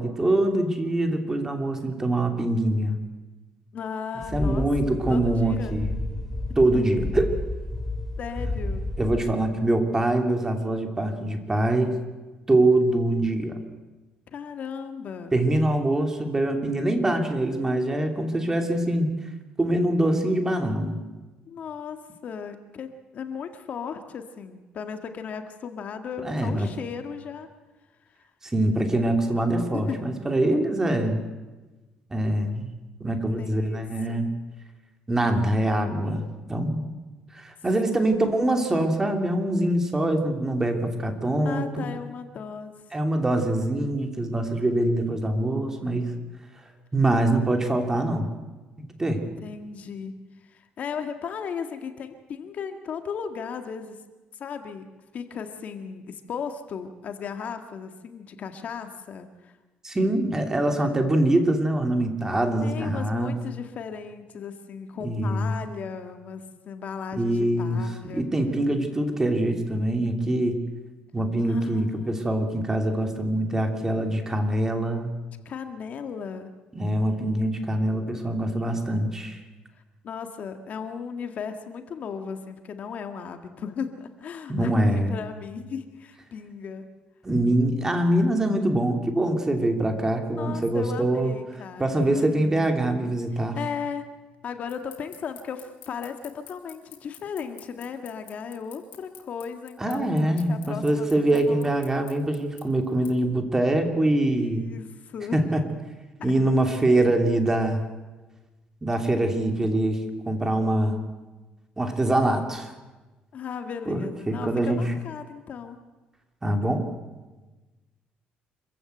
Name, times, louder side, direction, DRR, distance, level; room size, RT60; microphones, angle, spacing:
voice 1, 0.0-3.0 4.3-5.9 6.6-7.4 9.0-12.0 12.5-13.6 15.3-19.1 19.6-21.0 26.2-26.7 28.5-31.2 32.1-32.7 33.0-34.3 35.1-36.9 37.3-41.9 42.9-46.2 46.9-48.3 48.8-49.2 59.8-63.4 65.0-65.5 67.2-67.8 68.1-70.6 71.1-75.1 76.7-79.4 84.5-85.1 87.2-91.3 91.8-93.6 99.8-104.7 105.3-105.6 106.2-107.8 108.8-111.0 111.8-112.7 113.9-115.0 116.4-116.9, right 1 dB, 15° right, 5 dB, 2.9 m, -24 dB
voice 2, 3.7-5.8 8.2-8.9 14.3-15.3 21.5-27.5 29.9-30.0 33.4-34.2 37.9-38.1 41.4-42.7 49.2-54.0 54.3-59.5 62.6-68.3 71.5-72.3 75.5-76.5 80.0-86.9 90.3-92.7 93.5-94.1 94.4-101.7 104.3-105.4 112.1-112.4 113.3-115.8, left 6 dB, 55° left, 7 dB, 1.8 m, -36 dB
sound 1, 4.2-9.2, left 2 dB, 15° left, 4.2 m, -31 dB
sound 2, 94.7-103.1, left 12 dB, 85° left, 3.6 m, -47 dB
26.0 x 15.0 x 7.9 m, 1.2 s
cardioid pair, 115°, 3 cm